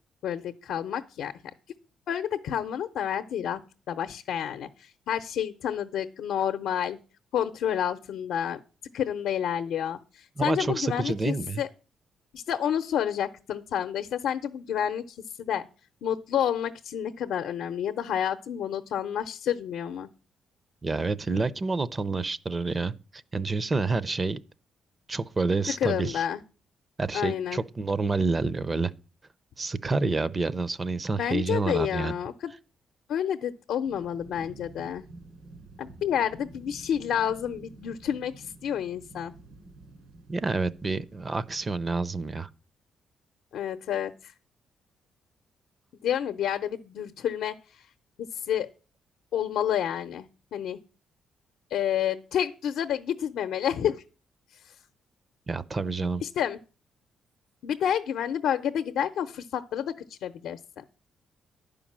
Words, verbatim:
Böyle kalmak ya. Yani bölgede kalmanın da verdiği rahatlık da başka yani. Her şeyi tanıdık, normal, kontrol altında, tıkırında ilerliyor. Ama Sence çok bu sıkıcı güvenlik değil mi? hissi, işte onu soracaktım tam da. İşte sence bu güvenlik hissi de mutlu olmak için ne kadar önemli ya da hayatı monotonlaştırmıyor mu? Ya evet illa ki monotonlaştırır ya. Yani düşünsene her şey çok böyle stabil. Tıkırında. Her şey Aynen. çok normal ilerliyor böyle. Sıkar ya bir yerden sonra insan heyecan Bence de arar yani. ya. O kadar öyle de olmamalı bence de. Ya bir yerde bir, bir şey lazım, bir dürtülmek istiyor insan. Ya evet bir aksiyon lazım ya. Evet, evet. Diyorum ya bir yerde bir dürtülme hissi olmalı yani. Hani e, tek düze de gitmemeli. Ya tabii canım. İşte bir de güvenli bölgede giderken fırsatları da kaçırabilirsin.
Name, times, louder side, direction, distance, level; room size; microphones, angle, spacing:
voice 1, 0.2-1.3 2.1-3.6 3.9-7.0 7.3-8.6 8.9-11.7 12.3-15.7 16.0-20.1 25.8-26.4 27.1-27.6 31.2-32.5 33.1-35.0 35.8-39.3 43.5-44.3 46.0-47.9 48.3-48.7 49.3-50.8 51.7-54.0 54.5-54.7 56.2-56.6 57.6-60.8, left 9 dB, 80° left, 0.6 m, -29 dB
voice 2, 10.4-11.6 20.8-24.4 25.1-26.2 27.0-28.9 29.6-32.1 40.3-42.5 55.5-56.2, right 3 dB, 25° right, 0.5 m, -28 dB
sound 1, 33.8-41.7, right 2 dB, 75° right, 3.1 m, -50 dB
10.5 x 5.1 x 7.3 m
cardioid pair, 110°, 0 cm